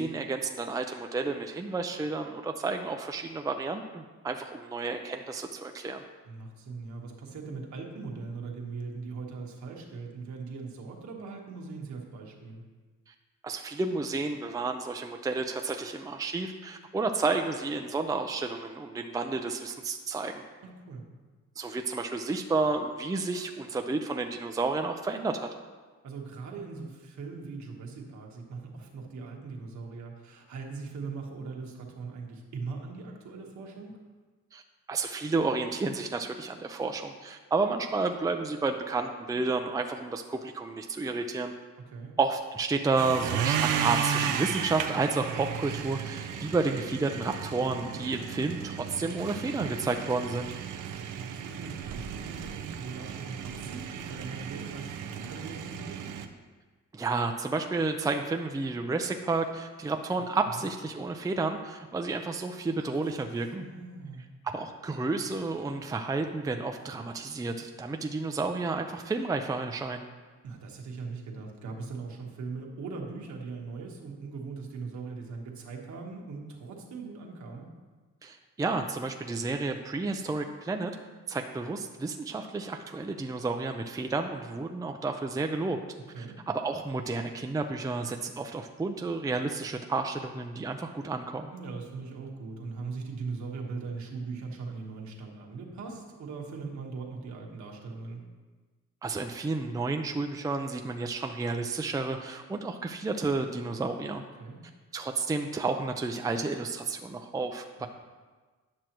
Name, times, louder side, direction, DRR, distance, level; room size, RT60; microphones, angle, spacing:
voice 1, 0.0-6.0 13.4-20.4 21.6-25.5 34.5-34.6 34.9-41.5 42.2-50.5 56.9-63.6 64.5-70.0 78.2-80.9 81.3-85.8 86.2-86.3 86.5-91.5 99.0-104.2 104.9-107.9, right 3 dB, 10° right, 4 dB, 0.5 m, -31 dB
voice 2, 6.2-12.6 20.6-21.0 26.0-34.0 41.9-42.1 50.8-56.1 60.4-60.7 62.8-63.0 63.6-64.2 70.4-77.7 86.1-86.4 91.5-98.2 104.4-104.6 107.8-107.9, right 4 dB, 65° right, 0 dB, 1.4 m, -40 dB
sound 1, 43.0-56.3, right 8 dB, 85° right, 0.6 m, -34 dB
10.0 x 6.2 x 3.0 m, 1.3 s
cardioid pair, 90°, 30 cm